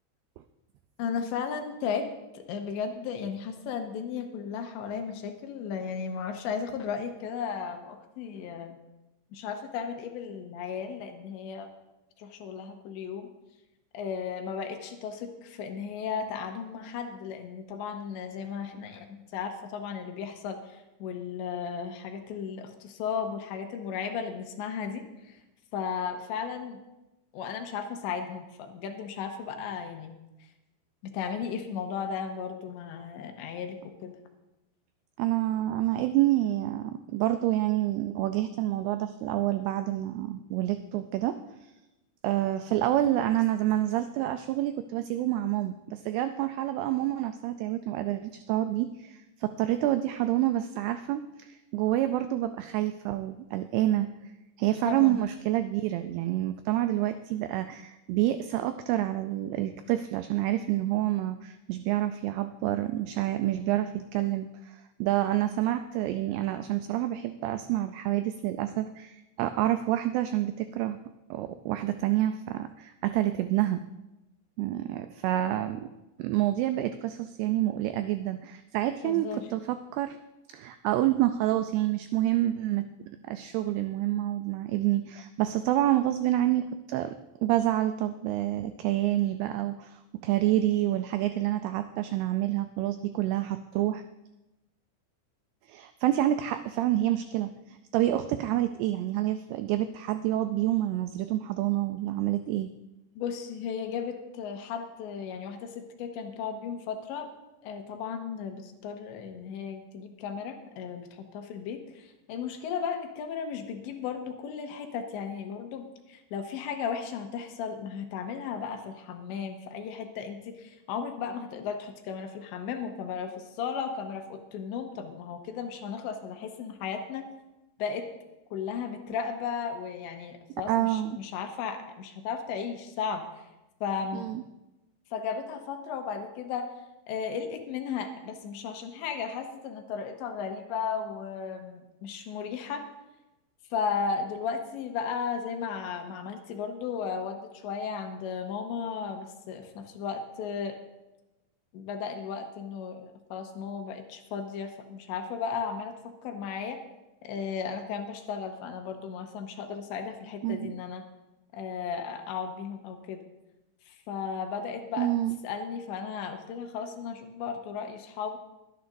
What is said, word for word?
انا فعلا تعبت بجد، يعني حاسه الدنيا كلها حواليا مشاكل، يعني ما اعرفش، عايزه اخد رايك كده. اختي مش عارفه تعمل ايه بالعيال، لان هي بتروح شغلها كل يوم. آه، ما بقتش تثق في ان هي تقعدهم مع حد، لان طبعا زي ما احنا يعني انت عارفه طبعا اللي بيحصل، والحاجات الاغتصاب والحاجات المرعبه اللي بنسمعها دي. ففعلا وانا مش عارفه اساعدهم، فبجد مش عارفه بقى يعني بتعملي ايه في الموضوع ده برضو مع عيالك وكده؟ انا انا ابني برضو يعني واجهت الموضوع ده في الاول بعد ما ولدته وكده. آه، في الاول انا لما نزلت بقى شغلي كنت بسيبه مع ماما، بس جت مرحله بقى ماما نفسها تعبت وما قدرتش تقعد بيه، فاضطريت اوديه حضانه. بس عارفه جوايا برضو ببقى خايفه وقلقانه. هي فعلا طبعا. مشكله كبيره، يعني المجتمع دلوقتي بقى بيقسى اكتر على ال- الطفل عشان عارف ان هو ما مش بيعرف يعبر، مش عا- مش بيعرف يتكلم. ده انا سمعت، يعني انا عشان بصراحه بحب اسمع الحوادث للاسف. اعرف واحده عشان بتكره واحدة تانية فقتلت ابنها. فمواضيع بقت قصص يعني مقلقة جدا. ساعات يعني كنت بتهزري؟ بفكر أقول ما خلاص، يعني مش مهم الشغل، المهم أقعد مع ابني. بس طبعا غصب عني كنت بزعل. طب كياني بقى و- وكاريري والحاجات اللي أنا تعبت عشان أعملها خلاص دي كلها هتروح. فأنت عندك حق فعلا، هي مشكلة. طب هي أختك عملت إيه؟ يعني هل هي جابت حد يقعد بيهم ولا نزلتهم حضانة ولا عملت إيه؟ بصي، هي جابت حد، يعني واحدة ست كده كانت بتقعد بيهم فترة. آه، طبعا بتضطر ان هي تجيب كاميرا، آه، بتحطها في البيت. المشكلة بقى ان الكاميرا مش بتجيب برضو كل الحتت، يعني برضو لو في حاجة وحشة هتحصل ما هتعملها بقى في الحمام في اي حتة. انت عمرك بقى ما هتقدري تحطي كاميرا في الحمام وكاميرا في الصالة وكاميرا في أوضة النوم. طب ما هو كده مش هنخلص، هنحس ان حياتنا بقت كلها متراقبة، ويعني خلاص مش اه. مش عارفة، مش هتعرف تعيش، صعب. ف مم. فجابتها فترة وبعد كده آه، قلقت منها، بس مش عشان حاجة، حست ان طريقتها غريبة ومش مريحة. فدلوقتي بقى زي ما ما عملتي برضو، آه، ودت شوية عند ماما، بس في نفس الوقت آه، بدأ الوقت انه خلاص ماما بقتش فاضية، فمش عارفة بقى، عمالة تفكر معايا. آه، انا كمان بشتغل، فانا برضو مثلا مش هقدر اساعدها في الحتة دي، ان مم. انا آه، اقعد بيهم او كده. فبدأت بقى مم. تسألني، فانا قلت لها خلاص انا اشوف برضو رأي صحابي.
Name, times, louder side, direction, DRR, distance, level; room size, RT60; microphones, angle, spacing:
voice 1, 1.0-8.8 9.3-11.7 12.2-13.3 13.9-25.4 25.7-26.8 27.3-30.2 31.0-34.2 54.8-55.2 79.0-79.4 103.2-107.3 107.6-127.3 127.8-128.1 128.5-133.5 133.8-134.3 135.1-136.7 137.1-142.9 143.7-150.8 151.7-156.8 157.2-161.1 161.5-163.2 163.9-165.1 165.4-168.4, left 6 dB, 85° left, 5 dB, 3.2 m, -35 dB
voice 2, 35.2-41.4 42.2-54.1 54.6-71.0 71.3-73.8 74.6-75.9 76.2-80.2 80.5-82.9 83.2-87.2 87.4-94.0 95.7-102.7 130.7-131.2 134.1-134.4 160.4-160.8 165.0-165.4, right 14 dB, 90° right, 9 dB, 2.3 m, -28 dB
22.5 x 10.5 x 2.6 m, 0.99 s
omnidirectional pair, 5.1 m